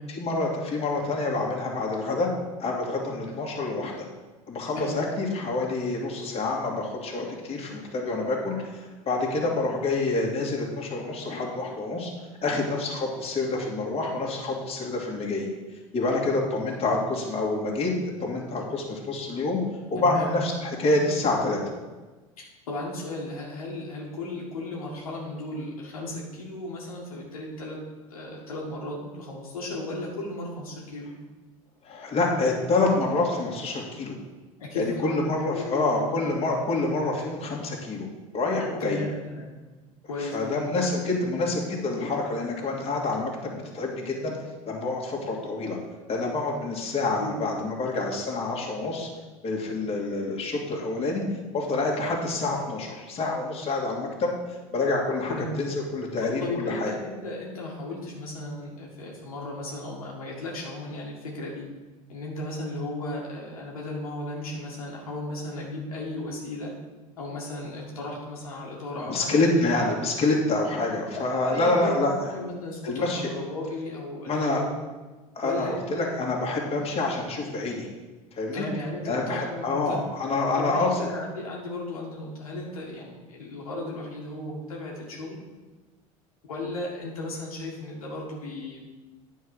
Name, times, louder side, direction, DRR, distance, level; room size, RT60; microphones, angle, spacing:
voice 1, 0.1-2.3 2.6-4.1 4.5-12.1 12.4-15.5 15.9-17.9 18.2-19.6 19.9-21.6 31.8-34.2 34.7-38.1 38.3-39.0 40.2-44.3 44.7-45.8 46.1-49.1 49.4-51.2 51.5-54.3 54.7-56.9 69.1-72.3 72.8-73.3 74.3-74.6 75.3-77.9 78.3-78.7 79.1-80.9, left 2 dB, 35° left, -2 dB, 2.4 m, -27 dB
voice 2, 20.0-20.3 22.4-27.8 28.1-31.1 34.6-35.2 35.5-36.2 38.8-39.5 40.1-40.7 47.2-47.4 55.3-55.5 56.4-61.7 62.1-66.7 67.2-69.5 71.3-74.8 75.4-76.1 78.5-80.0 80.6-85.4 86.5-88.8, left 2 dB, 80° left, -3 dB, 2.0 m, -35 dB
9.5 x 4.7 x 6.5 m, 1.2 s
hypercardioid pair, 75°, 18 cm